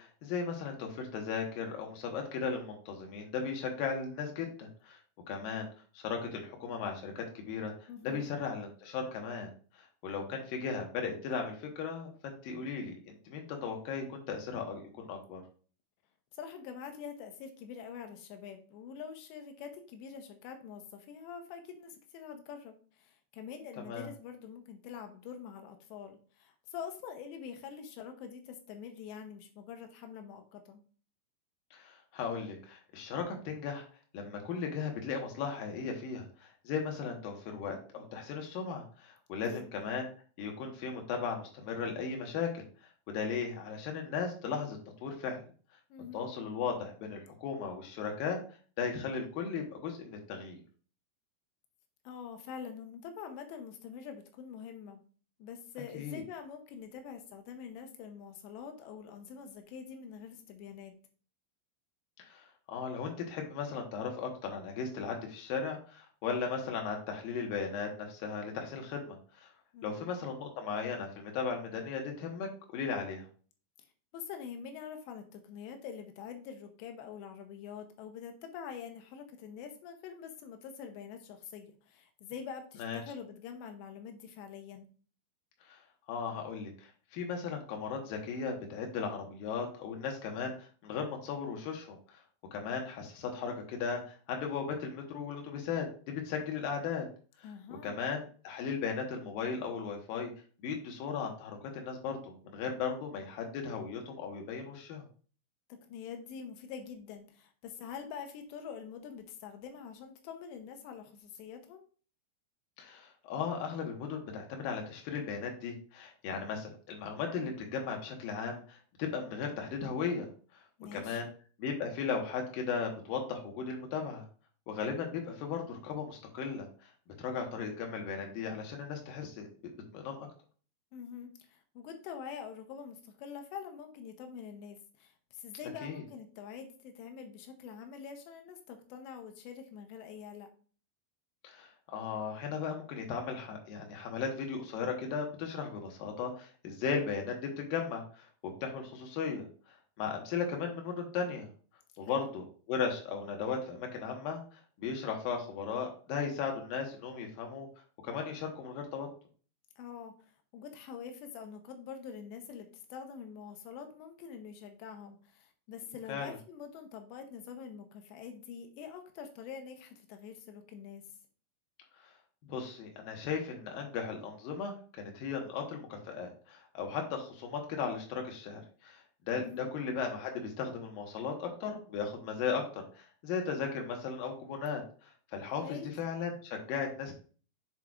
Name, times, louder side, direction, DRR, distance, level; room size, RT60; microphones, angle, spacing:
voice 1, 0.0-5.0 5.3-5.7 5.9-15.4 23.9-24.1 31.7-33.9 34.1-40.1 40.4-42.6 43.1-45.4 46.1-48.4 48.8-50.6 55.9-56.2 62.2-69.5 69.8-73.3 82.8-83.0 85.7-85.8 86.1-92.2 92.5-97.1 97.7-100.3 100.6-105.1 112.8-120.3 120.5-120.6 120.9-121.3 121.6-124.3 124.7-126.9 127.2-129.5 129.9-130.3 135.8-136.0 141.4-148.3 148.6-151.5 152.0-157.7 158.0-159.1 166.1-166.4 172.0-172.1 172.5-187.1, left 5 dB, 65° left, 2 dB, 2.7 m, -36 dB
voice 2, 7.9-8.4 16.3-30.8 39.5-39.7 45.9-46.3 52.0-55.0 55.4-61.0 69.7-70.1 74.1-84.9 97.4-98.0 105.7-111.8 120.8-121.2 130.9-140.5 152.0-152.2 159.8-171.1 179.3-179.7 185.6-185.9, left 7 dB, 90° left, 5 dB, 3.1 m, -45 dB
7.6 x 6.7 x 2.4 m, 0.40 s
omnidirectional pair, 4.9 m